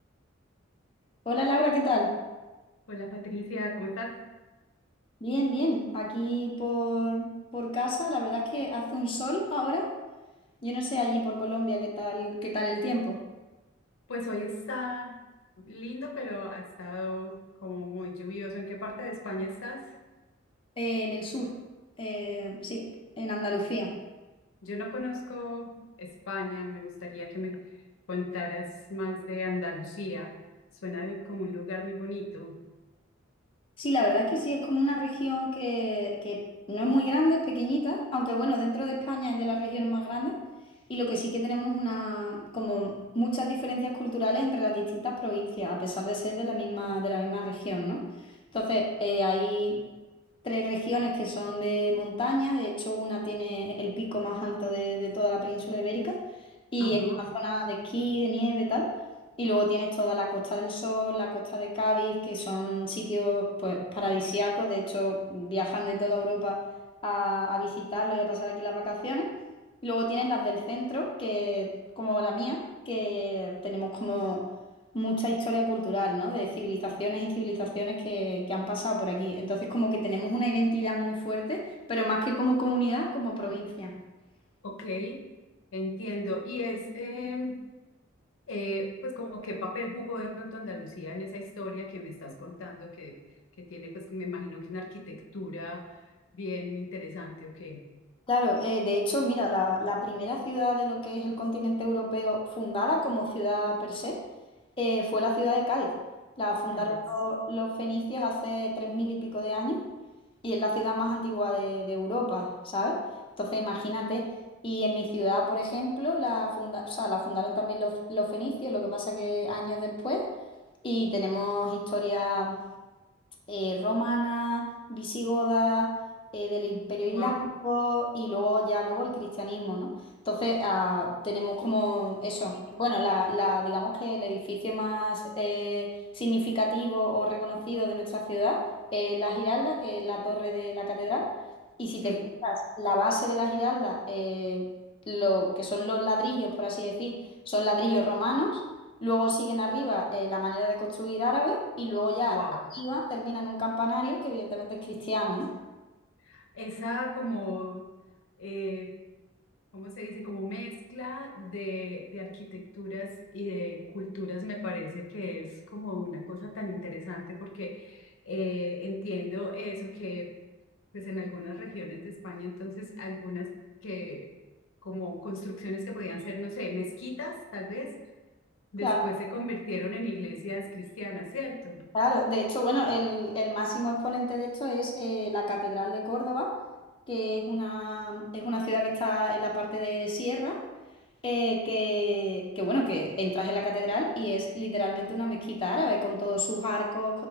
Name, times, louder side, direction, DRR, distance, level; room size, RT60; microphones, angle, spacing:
voice 1, 1.3-2.1 5.2-9.9 10.6-13.2 20.8-21.5 22.0-22.8 23.2-23.9 33.8-36.4 36.7-40.4 40.9-48.0 48.5-49.8 50.4-56.2 56.7-58.9 59.4-66.6 67.0-69.3 69.8-71.7 72.0-74.4 74.9-83.9 98.3-104.2 104.8-105.9 106.4-109.8 110.4-113.0 113.4-114.3 114.6-120.3 120.8-122.6 123.5-125.9 126.3-129.9 130.3-138.6 138.9-141.3 141.8-142.1 142.4-144.6 145.1-147.2 147.5-148.6 149.0-152.4 152.7-155.5 178.8-179.0 181.9-186.5 187.1-190.6 191.2-197.3, left 1 dB, 25° left, -1 dB, 0.5 m, -29 dB
voice 2, 2.9-4.2 14.1-15.2 15.6-20.0 24.6-27.6 28.1-30.4 30.8-32.6 56.8-57.3 84.6-85.2 85.7-87.6 88.5-93.2 93.6-95.9 96.3-97.8 106.7-107.0 127.1-127.4 142.0-142.3 152.3-152.6 156.3-157.9 158.4-159.0 159.7-170.3 170.9-173.5 173.8-174.3 174.8-178.0 178.7-181.8, left 2 dB, 80° left, 2 dB, 0.5 m, -36 dB
3.7 x 3.3 x 3.4 m, 1.1 s
head